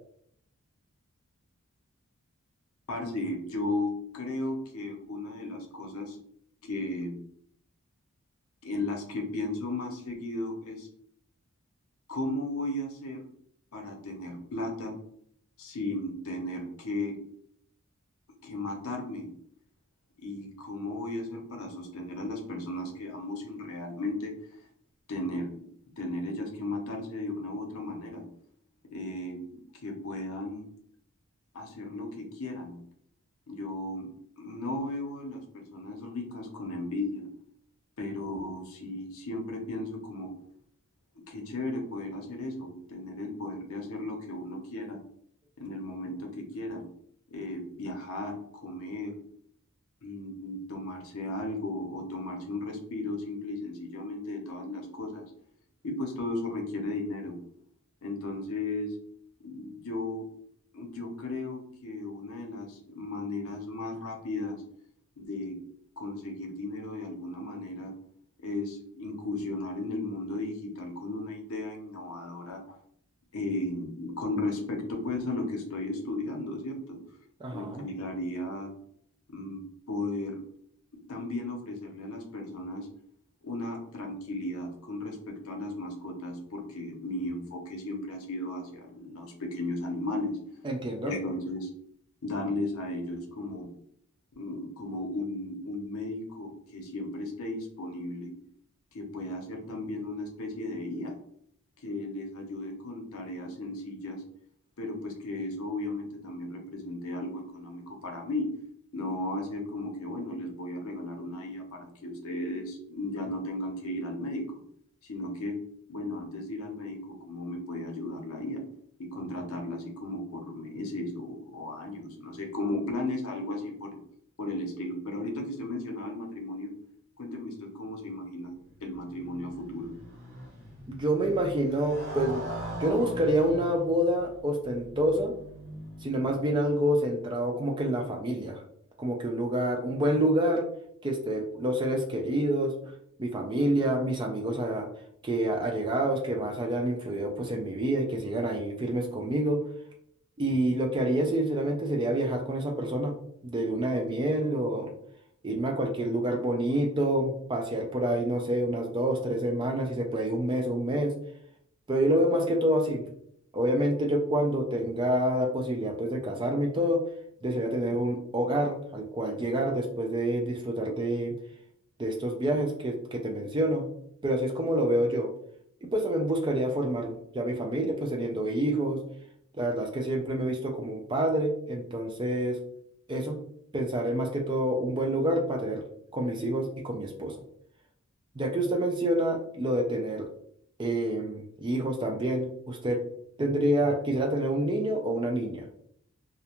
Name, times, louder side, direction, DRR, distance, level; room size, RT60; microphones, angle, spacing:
voice 1, 2.9-6.2 6.6-7.2 8.6-10.9 12.1-13.2 13.7-15.0 15.6-17.2 18.4-19.3 20.2-24.3 25.1-25.5 26.0-28.2 28.9-30.7 31.5-32.8 33.5-34.1 34.4-37.3 38.0-40.3 41.3-45.0 45.6-46.9 47.3-49.1 50.0-55.2 55.8-57.4 58.0-58.9 59.4-60.3 60.7-64.6 65.2-65.6 66.0-67.9 68.4-72.6 73.3-77.0 77.5-78.7 79.3-80.4 80.9-82.9 83.4-90.4 91.0-91.7 92.2-93.7 94.4-98.3 98.9-101.2 101.8-104.2 104.8-108.5 108.9-114.5 115.0-115.5 115.9-118.6 119.0-124.0 124.4-126.7 127.2-128.5 128.8-129.9, left 2 dB, 75° left, 1 dB, 0.7 m, -35 dB
voice 2, 77.4-77.8 90.6-91.1 130.9-132.4 132.8-135.3 136.0-138.6 139.0-140.7 141.0-142.7 143.2-144.9 145.2-149.6 150.4-153.1 153.4-154.9 155.4-161.1 161.9-163.0 163.5-167.0 167.4-171.3 172.0-173.9 174.2-175.3 175.8-179.0 179.6-182.6 183.1-183.4 183.7-185.8 186.1-187.3 188.4-190.3 190.8-193.0 193.4-195.6, right 1 dB, 20° right, 2 dB, 0.3 m, -27 dB
Motorcycle, 128.7-136.8, equal, 85° right, 1.2 m, -41 dB
2.4 x 2.2 x 2.8 m, 0.68 s
head